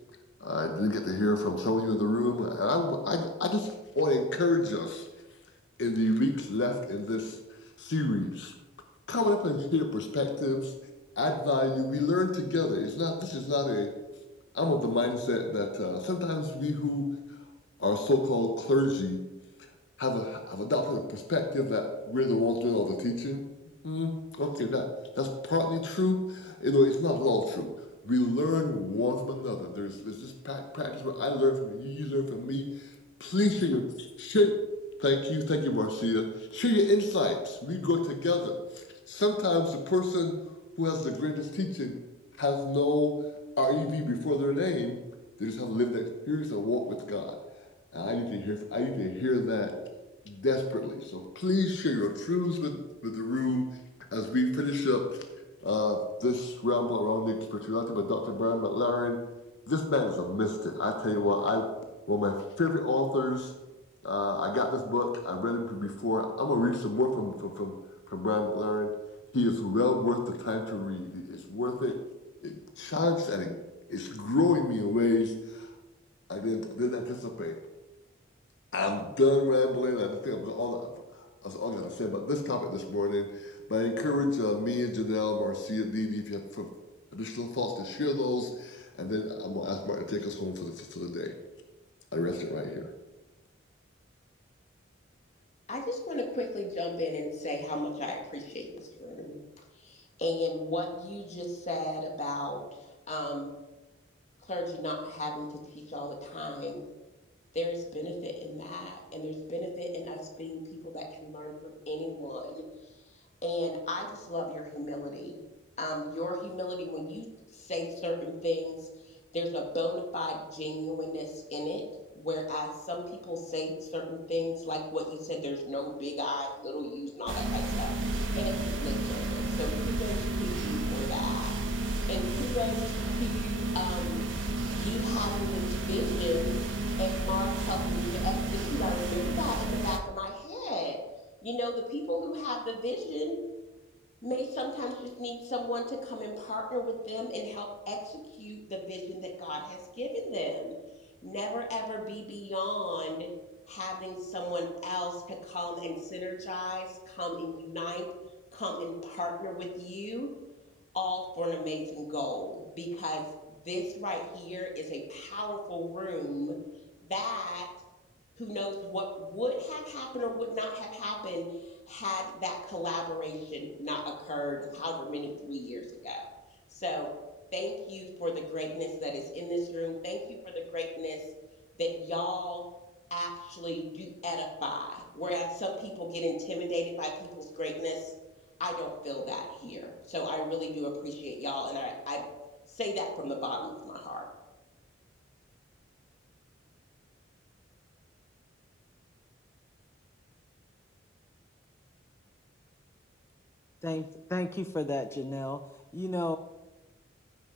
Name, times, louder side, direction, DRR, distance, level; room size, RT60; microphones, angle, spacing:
voice 1, 0.4-5.1 5.8-7.4 7.8-8.5 9.1-10.7 11.2-13.9 14.5-17.1 17.8-19.2 20.0-23.4 23.8-24.9 25.1-27.7 28.0-32.9 33.2-33.8 34.2-34.5 35.0-40.3 40.8-42.0 42.4-43.2 43.6-45.0 45.4-47.4 47.9-49.7 50.3-53.7 54.1-55.3 55.6-59.2 59.7-61.7 62.1-63.5 64.0-67.7 68.1-68.9 69.3-72.0 72.4-73.6 73.9-75.7 76.3-77.6 78.7-80.9 81.2-86.7 87.1-91.3 92.1-92.9, left 2 dB, 70° left, 5 dB, 0.9 m, -29 dB
voice 2, 95.7-99.4 99.8-103.5 104.4-106.9 107.5-112.6 113.4-115.4 115.8-117.3 117.5-121.9 122.2-131.5 131.8-134.2 134.7-136.5 137.0-141.0 141.4-143.4 144.2-150.8 151.2-153.3 153.7-158.1 158.5-160.3 160.9-163.2 163.6-166.6 167.1-167.7 168.4-176.3 176.7-177.1 177.5-181.2 181.8-182.7 183.1-188.1 188.6-192.3 192.7-194.3, left 1 dB, 35° left, 2 dB, 1.7 m, -35 dB
sound 1, 127.3-140.0, right 1 dB, 85° right, 1.1 m, -32 dB
voice 3, 203.8-205.6 205.9-206.4, left 1 dB, 15° left, 10 dB, 0.3 m, -33 dB
15.5 x 5.7 x 5.0 m, 1.1 s
head